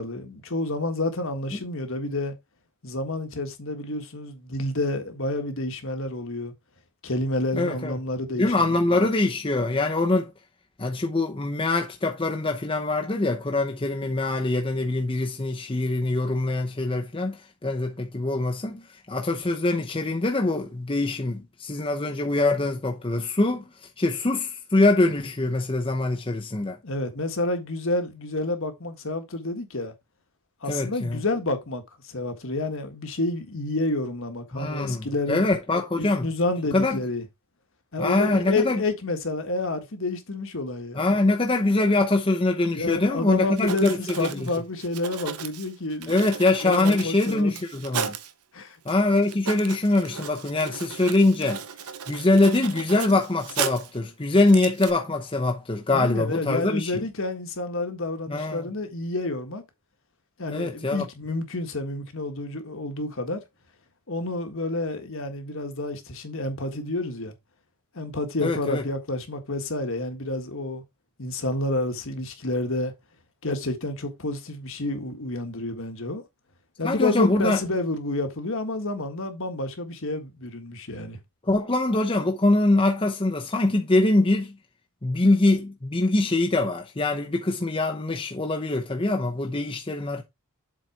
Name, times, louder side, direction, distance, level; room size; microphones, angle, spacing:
voice 1, 0.0-2.3 2.8-6.5 7.0-8.6 8.9-9.0 26.8-29.9 30.6-31.8 32.1-35.4 36.0-37.2 37.9-41.1 42.7-46.3 46.6-47.5 48.5-48.8 55.9-59.6 60.4-63.4 64.1-67.3 67.9-70.8 71.2-72.9 73.4-76.2 76.8-81.2, left 2 dB, 60° left, 1.6 m, -29 dB
voice 2, 7.5-8.0 8.4-10.3 10.8-18.8 19.1-23.6 24.0-26.8 30.7-31.2 34.5-36.3 36.7-37.0 38.0-38.8 40.9-44.5 46.1-48.1 48.9-51.6 52.1-57.0 58.3-58.7 60.5-61.0 68.4-68.8 76.8-77.6 81.4-84.5 85.0-90.2, left 2 dB, 25° left, 0.8 m, -23 dB
Writing, 43.6-48.3 48.9-49.0 49.2-54.0 54.4-54.9, right 7 dB, 80° right, 1.0 m, -35 dB
7.6 x 4.3 x 4.6 m
head